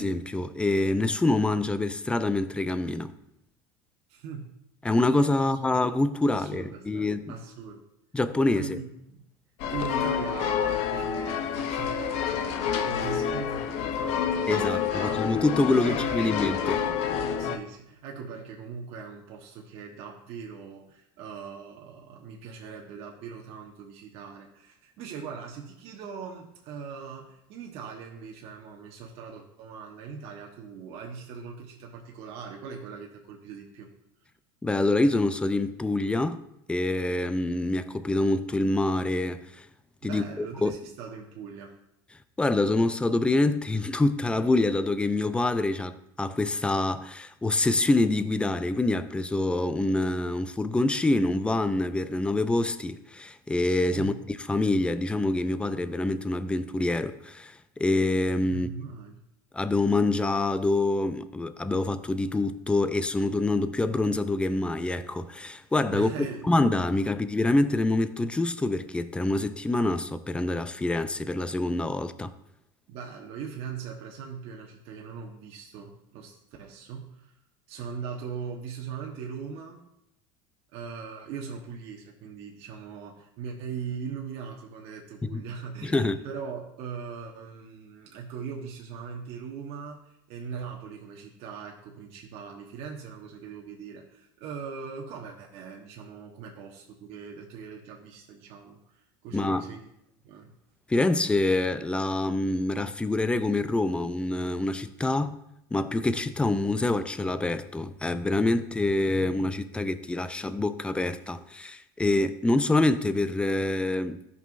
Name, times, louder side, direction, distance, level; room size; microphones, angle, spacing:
voice 1, 0.0-3.1 4.8-7.4 8.1-8.7 14.5-16.8 34.6-36.4 36.7-39.7 40.0-40.7 42.4-54.1 54.5-58.7 59.5-66.1 66.4-72.3 85.2-85.4 85.8-86.2 99.3-99.6 100.9-105.4 105.7-114.3, left 2 dB, 10° left, 0.5 m, -26 dB
voice 2, 4.1-4.5 5.4-5.5 6.3-7.8 8.5-9.2 9.7-15.2 15.7-16.3 17.4-33.9 40.0-41.7 53.9-54.2 58.5-59.2 65.9-66.5 66.9-67.1 72.9-77.3 77.7-79.8 80.7-99.9 100.2-100.5, right 6 dB, 55° right, 1.1 m, -40 dB
sound 1, 9.6-17.6, left 8 dB, 60° left, 0.8 m, -28 dB
13.5 x 5.5 x 2.6 m
supercardioid pair, 110°, 12 cm